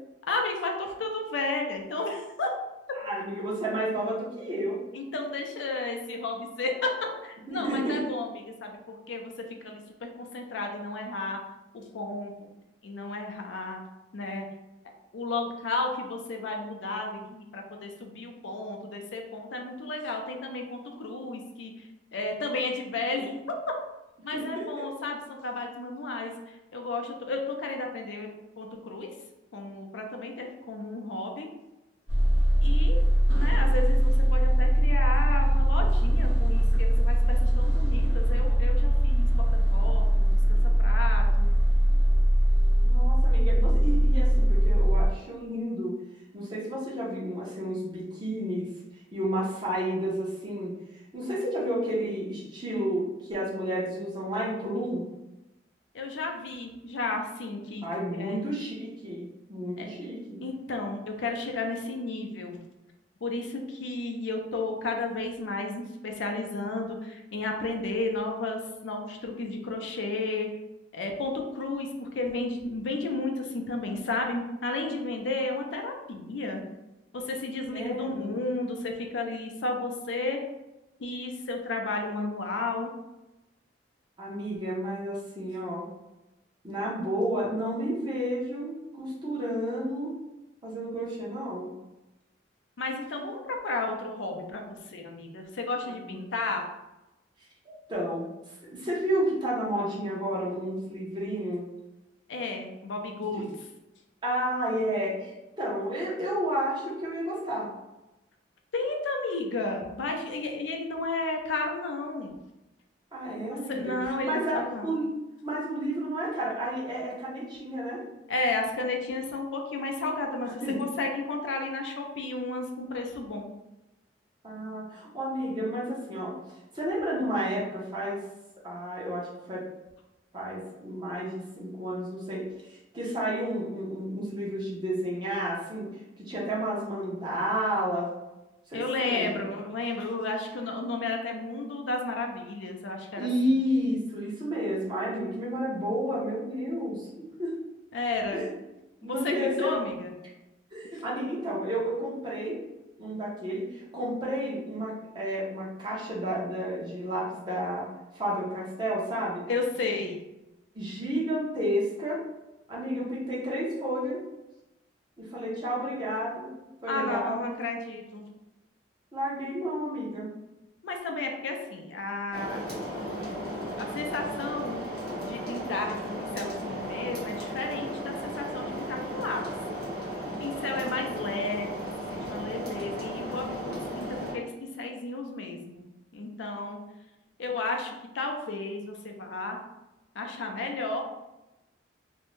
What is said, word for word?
Amigo, mas tô ficando velha, então, Ah, amiga, você é mais nova do que eu. então deixa esse hobby ser. Não, mas é bom, amiga, sabe? Porque você ficando super concentrada em não errar o ponto, em não errar, né? O local que você vai mudar ali para poder subir o ponto, descer ponto, é muito legal. Tem também ponto cruz, que é, também é de velho, mas é bom, sabe? São trabalhos manuais. Eu gosto, eu tô, eu tô querendo aprender ponto cruz, como para também ter como um hobby. E, né, às vezes você pode até criar uma lojinha com isso, que você faz peças tão bonitas. Eu, eu já fiz porta-copos, descansa-prato. Nossa, amiga, você, e, e assim, porque eu acho lindo. Não sei se você já viu assim, uns biquínis e umas saídas assim. Não sei se você já viu aquele estilo que as mulheres usam lá em Tulum. Eu já vi, já, assim, que Ai, é, muito chique, muito é, chique. então, eu quero chegar nesse nível. Por isso que eu estou cada vez mais me especializando em aprender novas, novos truques de crochê, é, ponto cruz, porque vende, vende muito assim também, sabe? Além de vender, é uma terapia. Você se desliga do É. mundo, você fica ali só você e seu trabalho manual. Amiga, mas assim, ó, na boa, não me vejo costurando, fazendo crochê, não. Mas então vamos procurar outro hobby para você, amiga. Você gosta de pintar? Então, você viu que tá na modinha agora uns livrinhos É, Bob de... Goods. Ah, é. Então, eu, eu acho que eu ia gostar. Amiga, vai, e e ele não é caro, não. Ah, é, Você, amiga. não, ele não é Mas, caro, a, não. o, mas o livro não é, cara. Aí é, é canetinha, né? É, as canetinhas são um pouquinho mais salgadas, mas você consegue encontrar ali na Shopee umas com preço bom. Ah, ô, amiga, mas assim, ó, você lembra de uma época, faz, ah, eu acho que foi, faz mais de cinco anos, não sei, que saiu um- um- um, uns livros de desenhar, assim, que tinha até umas mandalas, não sei Eu se você lembra. lembro, lembro, eu acho que o no- o nome era até Mundo das Maravilhas, eu acho que era assim. Isso, isso mesmo. Ai, amiga, que memória boa, meu Deus. Era. Você Porque pintou, você... amiga? Amiga, então, eu, eu comprei um daquele, comprei uma, é, uma caixa da, da- de lápis da Faber-Castell, sabe? Eu sei. Gigantesca. Amiga, eu pintei três folhas e falei tchau, obrigado, foi Ah, não, não legal. acredito. Larguei mão, amiga. Mas também é porque assim, a, a sensação de pintar de pincelzinho mesmo é diferente da sensação de pintar com lápis. O pincel é mais leve, você sente uma leveza, e o Bob Goods pinta com aqueles pincelzinhos mesmo. Então, eu acho que talvez você vá achar melhor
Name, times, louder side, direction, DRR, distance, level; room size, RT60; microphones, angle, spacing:
voice 1, 0.3-2.5 4.9-9.3 9.6-11.4 11.7-12.3 12.8-13.8 14.1-14.5 15.1-21.7 22.1-23.4 24.2-28.3 28.6-29.1 29.5-31.5 32.6-33.0 33.3-41.5 55.9-57.8 58.1-58.4 59.8-59.9 60.4-62.6 63.2-70.5 70.9-76.6 77.1-80.4 81.0-82.9 92.8-94.6 94.9-96.7 102.3-103.5 108.7-112.3 113.4-114.9 118.3-123.5 138.7-143.3 147.9-148.4 149.0-150.1 159.5-160.2 166.9-168.3 170.8-172.6 173.1-174.8 175.2-179.4 180.4-184.1 184.3-185.8 186.1-186.8 187.4-189.6 190.2-191.0, left 3 dB, 85° left, 3 dB, 0.4 m, -33 dB
voice 2, 2.9-4.8 7.5-8.0 24.3-24.8 42.8-45.9 46.3-48.7 49.1-50.7 51.1-55.1 57.8-60.4 77.7-78.3 84.2-85.9 86.6-90.1 90.6-91.7 95.8-96.3 97.7-98.3 98.7-101.7 103.2-103.4 104.2-105.3 105.6-107.7 113.1-113.9 114.2-115.1 115.4-118.0 120.4-120.8 124.4-126.4 126.7-128.2 128.6-129.6 130.3-132.4 132.7-135.9 136.2-138.1 138.7-139.5 143.2-147.5 148.3-148.5 149.0-149.7 150.7-152.6 153.0-157.9 158.1-159.5 160.7-162.2 162.7-164.2 165.2-166.5 166.8-167.4 169.1-170.3, equal, 25° right, -5 dB, 0.8 m, -31 dB
sound 1, 32.1-45.1, equal, 85° right, 0.8 m, -21 dB
sound 2, 172.3-184.3, equal, 60° right, 1.1 m, -35 dB
2.6 x 2.1 x 3.0 m, 0.97 s
head